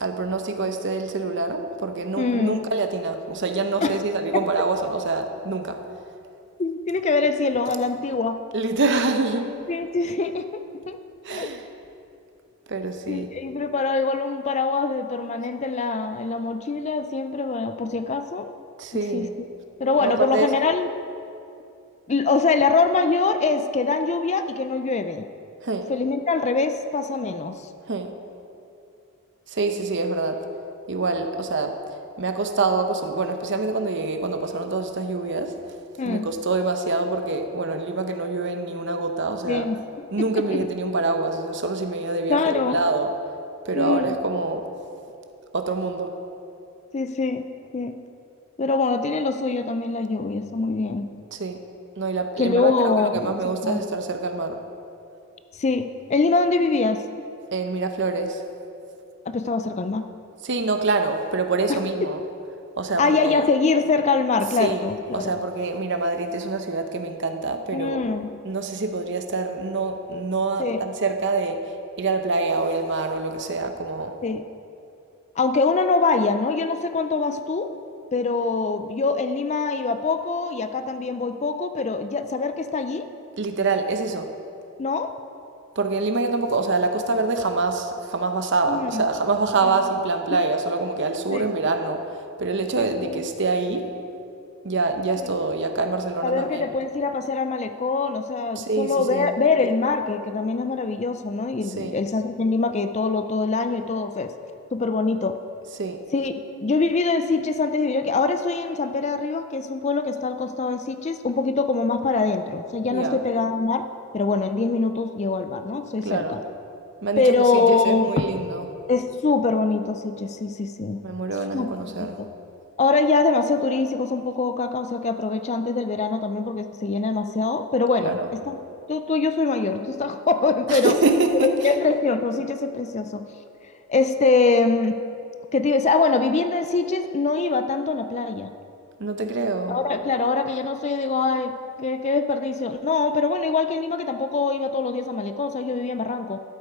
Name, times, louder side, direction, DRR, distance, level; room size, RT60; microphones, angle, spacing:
voice 1, 0.0-5.8 8.5-9.5 11.2-11.6 12.7-13.3 18.8-19.3 20.0-20.5 25.6-25.9 27.8-28.1 29.5-30.4 30.9-31.8 32.2-35.5 36.0-39.7 40.1-43.1 43.6-44.7 45.5-46.2 51.3-51.6 52.0-54.6 57.5-58.4 60.4-62.2 62.8-63.4 64.6-68.0 68.4-71.6 72.0-74.1 83.4-84.3 85.8-93.9 94.6-96.7 98.6-99.3 101.7-102.0 105.8-106.0 112.9-113.2 116.0-116.4 117.0-118.7 121.0-122.2 128.0-128.3 130.7-131.6 139.0-139.8, right 3 dB, 55° right, 7 dB, 0.8 m, -25 dB
voice 2, 2.2-2.6 3.8-3.9 6.6-8.4 9.7-10.5 10.9-11.0 11.3-11.5 13.1-18.5 19.1-19.3 19.8-20.9 22.1-25.3 25.9-27.6 36.0-36.3 39.4-39.8 40.3-40.7 42.3-42.8 43.7-44.2 46.9-47.5 47.7-47.9 48.6-51.1 52.4-53.8 55.5-57.0 59.3-60.1 61.7-61.8 63.0-65.3 67.7-68.3 70.6-70.8 74.2-74.4 75.4-77.7 78.1-83.1 84.8-85.1 88.7-89.1 89.6-89.7 91.3-91.5 92.8-93.2 96.2-104.3 104.7-105.4 106.1-106.3 106.6-113.9 114.1-116.4 117.2-118.3 118.9-121.0 121.5-122.1 122.8-128.6 128.9-130.9 131.6-133.3 133.9-135.0 135.5-138.5 139.7-146.4, left 4 dB, 30° left, 9 dB, 0.4 m, -23 dB
12.0 x 8.1 x 4.7 m, 2.6 s
head